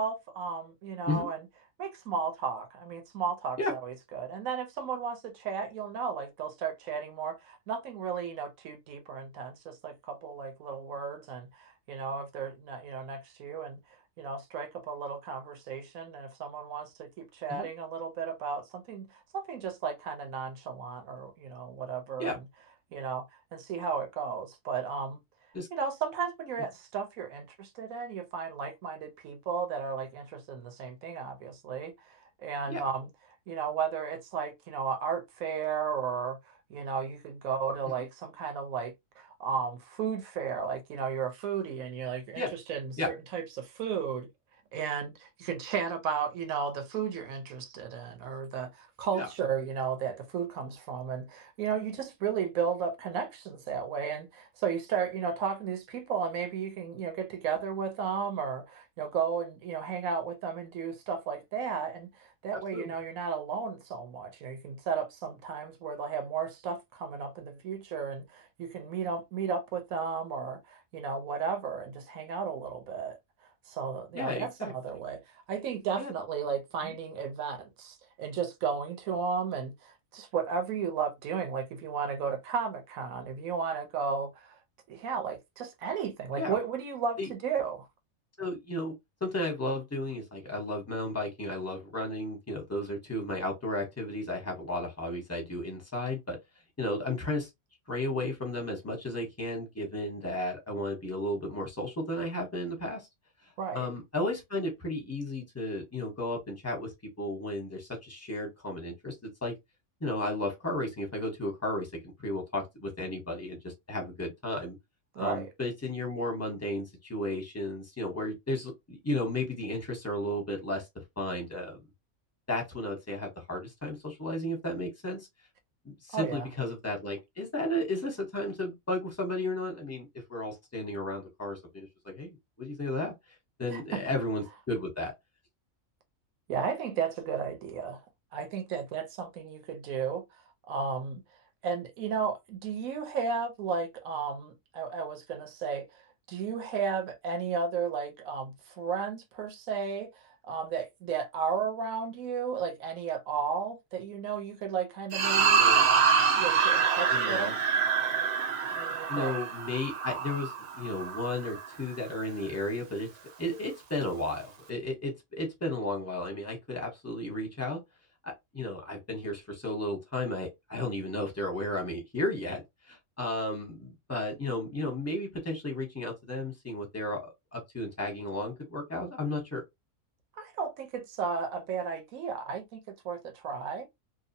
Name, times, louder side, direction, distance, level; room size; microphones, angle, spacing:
voice 1, 0.0-1.5 1.8-13.8 14.2-22.4 22.9-23.2 23.5-25.2 25.7-33.1 33.5-36.4 36.7-44.3 44.7-73.2 73.7-84.6 84.9-87.9 103.6-103.9 115.1-115.5 126.1-126.5 133.7-134.0 136.5-138.0 138.3-140.2 140.7-141.2 141.6-145.9 146.3-155.7 156.4-157.5 158.7-159.4 180.4-183.9, right 6 dB, 85° right, 1.1 m, -34 dB
voice 2, 74.1-74.7 76.0-76.1 76.8-77.0 86.4-86.6 87.2-87.3 88.4-88.9 89.2-96.4 96.8-97.5 97.9-103.1 103.7-109.1 109.4-109.5 110.0-114.8 115.2-116.8 117.1-121.8 122.5-125.3 125.8-133.1 133.6-135.1 155.6-155.9 157.1-157.5 159.1-163.1 163.4-167.8 168.2-179.6, left 1 dB, 15° left, 0.9 m, -34 dB
sound 1, 155.1-161.7, right 6 dB, 65° right, 0.8 m, -26 dB
2.9 x 2.3 x 2.6 m
omnidirectional pair, 1.4 m